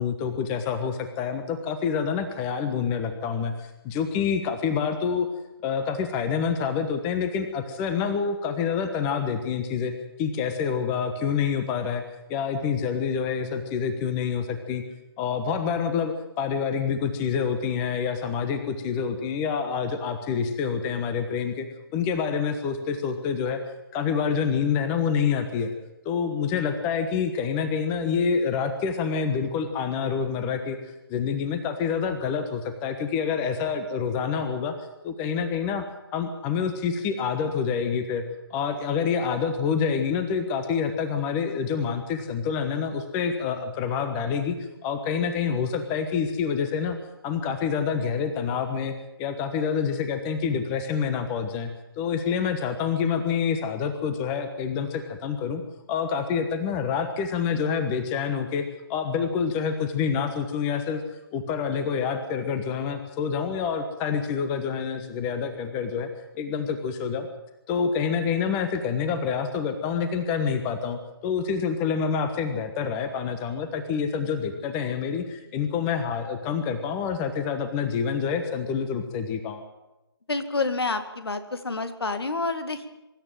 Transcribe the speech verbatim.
हूँ, तो कुछ ऐसा हो सकता है। मतलब काफ़ी ज़्यादा ना ख़्याल बुनने लगता हूँ मैं, जो कि काफ़ी बार तो अ, काफ़ी फ़ायदेमंद साबित होते हैं, लेकिन अक्सर ना वो काफ़ी ज़्यादा तनाव देती हैं चीज़ें कि कैसे होगा, क्यों नहीं हो पा रहा है या इतनी जल्दी जो है ये सब चीज़ें क्यों नहीं हो सकती। और बहुत बार मतलब पारिवारिक भी कुछ चीज़ें होती हैं या सामाजिक कुछ चीज़ें होती हैं या अ, जो आपसी रिश्ते होते हैं हमारे प्रेम के, उनके बारे में सोचते-सोचते जो है काफ़ी बार जो नींद है ना वो नहीं आती है। तो मुझे लगता है कि कहीं न कहीं ना ये रात के समय बिल्कुल आना रोज़मर्रा की ज़िंदगी में काफ़ी ज़्यादा गलत हो सकता है, क्योंकि अगर ऐसा रोज़ाना होगा तो कहीं न कहीं ना हम हमें उस चीज़ की आदत हो जाएगी फिर। और अगर ये आदत हो जाएगी ना तो ये काफ़ी हद तक हमारे जो मानसिक संतुलन है ना उस पे एक अ, प्रभाव डालेगी। और कहीं न कहीं हो सकता है कि इसकी वज़ह से ना हम काफ़ी ज़्यादा गहरे तनाव में या काफ़ी ज़्यादा जिसे कहते हैं कि डिप्रेशन में ना पहुँच जाएँ। तो इसलिए मैं चाहता हूँ कि मैं अपनी इस आदत को जो है एकदम से ख़त्म करूँ और काफ़ी हद तक ना रात के समय जो है बेचैन होके और बिल्कुल जो है कुछ भी ना सोचूँ या सिर्फ़ ऊपर वाले को याद कर कर जो है मैं सो जाऊँ या और सारी चीज़ों का जो है ना शुक्रिया अदा कर कर जो है एकदम से खुश हो जाऊँ। तो कहीं न कहीं ना मैं ऐसे करने का प्रयास तो करता हूँ, लेकिन कर नहीं पाता हूँ। तो उसी सिलसिले में मैं आपसे एक बेहतर राय पाना चाहूँगा, ताकि ये सब जो दिक्कतें हैं मेरी, इनको मैं हा कम कर पाऊँ और साथ ही साथ अपना जीवन जो है संतुलित रूप से जी पाऊँ। बिल्कुल, मैं आपकी बात को समझ पा रही हूँ और देखिए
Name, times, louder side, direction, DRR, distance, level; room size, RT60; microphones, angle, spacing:
voice 1, 0.0-5.3 5.6-9.9 10.2-12.0 12.3-14.8 15.2-21.7 21.9-23.6 23.9-25.7 26.0-30.8 31.1-34.7 35.0-35.8 36.1-38.2 38.5-47.0 47.2-51.7 52.0-55.6 55.9-61.0 61.3-66.1 66.4-67.3 67.7-79.6, left 6 dB, 15° left, 8 dB, 1.3 m, -27 dB
voice 2, 80.3-82.9, left 3 dB, 70° left, 10 dB, 2.2 m, -28 dB
24.0 x 12.0 x 9.1 m, 0.97 s
figure-of-eight pair, 155°, 13 cm